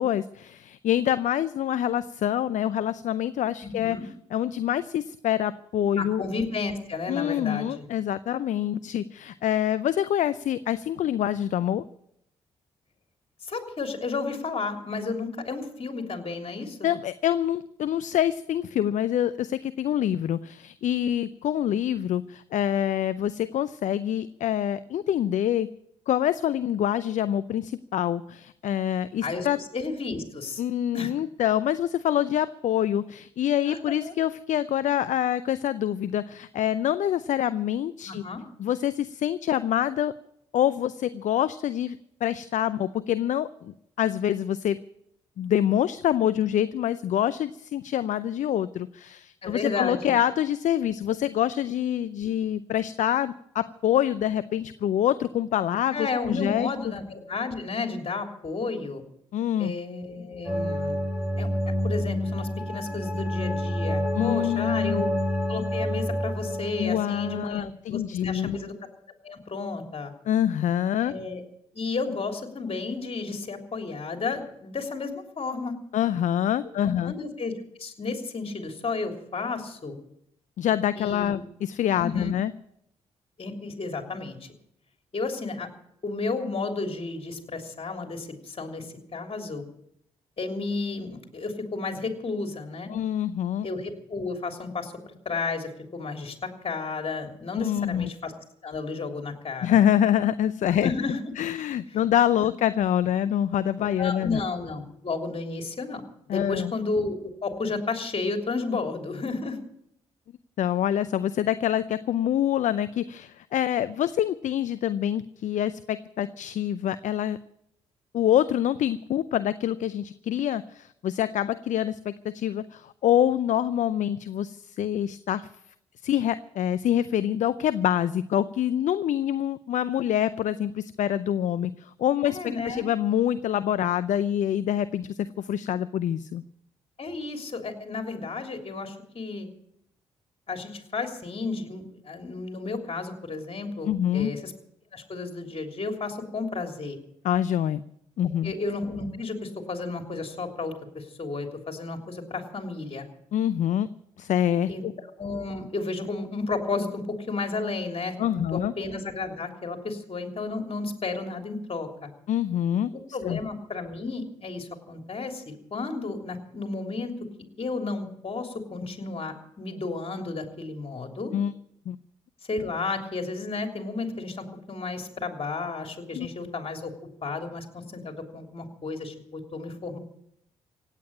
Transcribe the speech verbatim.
Pois. E ainda mais numa relação, né, o relacionamento eu acho que é Uhum. é onde mais se espera A apoio. convivência, né, na Uhum, verdade. exatamente. Eh, você conhece as cinco linguagens do amor? Sabe que eu já eu já ouvi falar, mas eu nunca é um filme também, não é isso? Tam eu não eu não sei se tem filme, mas eu eu sei que tem um livro. E com o livro, eh, você consegue, eh, entender qual é a sua linguagem de amor principal. Eh, e Ah, se eu sou tra serviços. hum, então, mas você falou de apoio, e aí por isso que Aham. eu fiquei agora, ah, com essa dúvida. Eh, não necessariamente Aham. você se sente amada ou você gosta de prestar amor, porque não às vezes você demonstra amor de um jeito, mas gosta de se sentir amada de outro. É Então você falou que é verdade. atos de serviço, você gosta de de prestar apoio, de repente, para o outro com palavras, É, o com meu modo, gestos? na verdade, né, de dar apoio, Hum. eh, é é por exemplo, são nas pequenas coisas do dia a dia. "Poxa, ah, eu eu Hum. coloquei a mesa para você, assim, de manhã, Uau, você acha a entendi. mesa do café da manhã pronta". Aham. Eh, e eu gosto também de de ser apoiada dessa mesma forma. Aham, Então, aham. quando eu vejo isso nesse sentido só eu faço, Já dá e aquela esfriada, uhum. né? E e exatamente. Eu, assim, a o meu modo de de expressar uma decepção nesse caso, é me eu fico mais reclusa, né. Eu Uhum. recuo, eu faço um passo para trás, eu fico mais destacada, não Uhum. necessariamente faço escândalo e jogo na cara. Certo. Não dá louca não, né, não roda Hã, baiana não. não, não, logo no início não. Depois Hã. quando o copo já está cheio, eu transbordo. Então, olha só, você é daquela que acumula, né, que eh, você entende também que a expectativa, ela o outro não tem culpa daquilo que a gente cria? Você acaba criando expectativa ou normalmente você está f se re eh, se referindo ao que é básico, ao que no mínimo uma mulher, por exemplo, espera do homem, ou uma É, expectativa né. muito elaborada e aí de repente você ficou frustrada por isso? É isso, eh, na verdade eu acho que a gente faz sim, de ah, no no meu caso, por exemplo, eh, Uhum. essas pequenas coisas do dia a dia eu faço com prazer. Ah, joia. Porque Uhum. eu não não vejo que eu estou fazendo uma coisa só para outra pessoa, eu estou fazendo uma coisa para a família. Uhum, certo. Então, eu vejo como um propósito um pouquinho mais além, né, do do Aham. apenas agradar aquela pessoa, então eu não não espero nada em troca. Uhum, O certo. problema para mim é isso acontece quando na no momento que eu não posso continuar me doando daquele modo, Uhum. sei lá, que às vezes, né, tem momento que a gente está um pouquinho mais para baixo, que a gente ou está mais ocupado, mais concentrado com alguma coisa, tipo, eu estou me for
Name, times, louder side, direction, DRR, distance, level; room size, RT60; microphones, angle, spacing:
voice 1, 0.0-4.0 4.3-6.2 7.1-11.8 16.8-25.7 26.1-29.6 30.6-38.2 38.6-40.1 40.5-43.7 44.0-44.8 45.4-56.7 59.3-59.7 64.1-65.0 66.8-68.6 70.3-71.1 75.9-77.1 80.6-82.5 92.9-93.7 97.6-98.1 99.6-100.9 101.4-104.4 106.3-106.7 110.6-117.4 118.1-125.5 126.0-136.4 143.8-144.3 147.2-147.8 148.2-148.5 153.3-153.9 154.2-154.9 158.2-158.7 162.3-163.4 171.3-171.5 171.9-172.0 176.1-176.3, left 11 dB, 60° left, 15 dB, 0.5 m, -26 dB
voice 2, 3.6-4.0 6.0-7.9 13.4-16.8 29.2-30.6 30.9-31.1 33.6-34.1 38.0-38.4 49.4-50.1 55.9-59.0 59.6-61.0 61.4-65.1 65.5-68.7 69.2-70.1 71.0-71.4 71.7-75.7 76.6-77.5 77.8-80.0 81.0-81.4 82.0-82.3 83.4-84.5 85.1-85.7 86.0-89.6 90.4-92.9 93.6-94.9 95.2-98.3 98.6-99.8 100.7-101.2 104.0-106.0 106.3-109.6 132.2-132.8 137.0-139.5 140.5-144.5 144.9-147.0 148.4-153.1 154.7-154.8 155.2-162.1 162.9-167.1 167.6-171.3 172.5-176.9 177.2-180.0, left 3 dB, 40° left, 4 dB, 3.2 m, -32 dB
sound 1, 60.5-67.4, equal, 5° right, 5.9 m, -28 dB
17.0 x 9.1 x 8.6 m, 0.75 s
hypercardioid pair, 45°, 14 cm